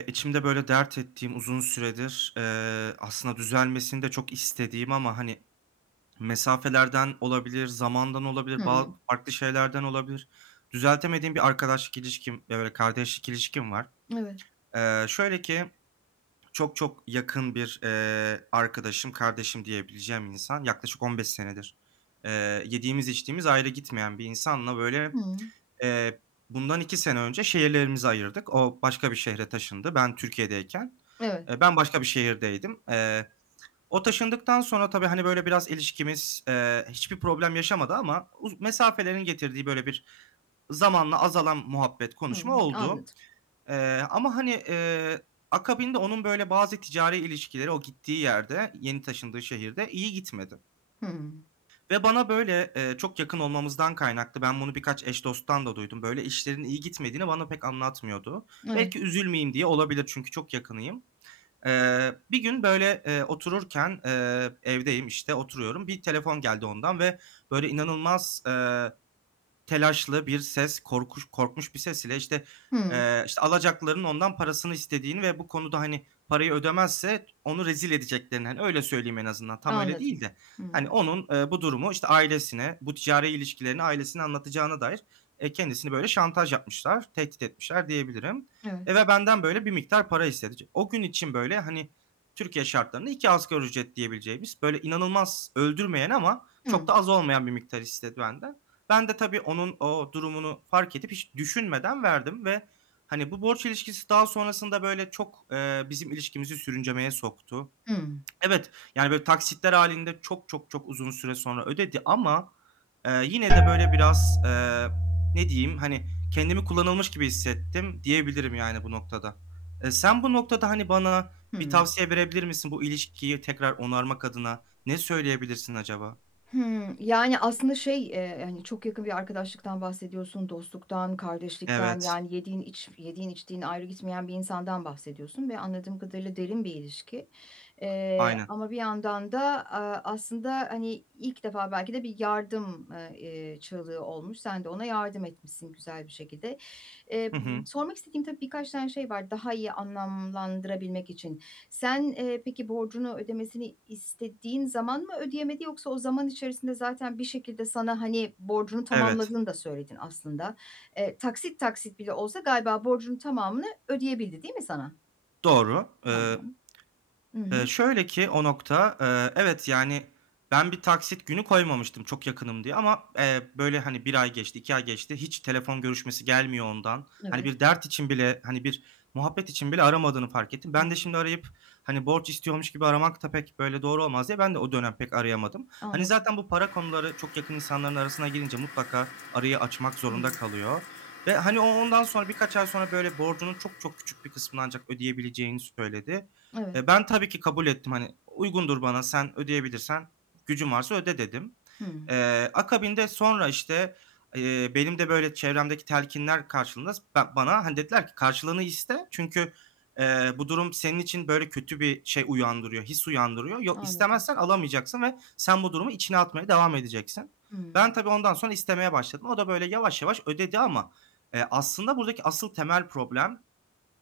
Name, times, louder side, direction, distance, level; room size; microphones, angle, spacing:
voice 1, 0.0-5.3 6.2-10.2 10.7-13.9 14.7-15.7 16.5-21.7 22.2-25.1 25.8-26.2 26.5-30.9 31.5-33.3 33.9-40.0 40.7-43.0 43.7-45.2 45.5-50.5 51.9-58.4 58.7-61.0 61.3-61.4 61.6-67.2 67.5-68.9 69.7-72.6 72.9-76.0 76.3-80.2 80.7-85.0 85.4-88.4 88.9-91.9 92.4-98.5 98.9-102.6 103.1-107.7 108.4-112.5 113.0-114.9 115.3-116.0 116.3-119.3 119.8-121.3 121.7-124.6 124.9-126.1 131.7-132.1 138.2-138.5 147.3-147.6 158.9-159.2 165.4-166.4 167.5-170.1 170.5-177.0 177.3-178.8 179.1-181.4 181.9-190.8 191.3-193.9 194.4-196.2 196.7-200.1 200.5-201.5 202.1-203.9 204.3-209.5 210.0-217.3 217.7-220.9 221.3-223.4, right 8 dB, 75° right, 0.3 m, -27 dB
voice 2, 8.6-8.9 14.1-14.4 25.1-25.5 31.2-31.5 42.3-43.0 51.0-51.4 58.6-58.9 72.7-73.0 79.6-80.2 80.6-80.9 88.6-88.9 96.7-96.9 107.9-108.2 121.5-121.8 126.5-145.3 145.6-164.9 166.1-166.5 167.3-167.7 177.2-177.5 180.8-181.1 185.8-186.1 190.1-190.4 196.5-196.8 201.8-202.1 213.7-214.2 217.5-217.9, equal, 5° left, 0.5 m, -32 dB
sound 1, 113.5-119.1 119.4-120.1 120.7-121.1, equal, 40° right, 1.0 m, -26 dB
sound 2, 186.6-194.8, left 5 dB, 55° left, 1.2 m, -44 dB
4.6 x 2.0 x 2.8 m
head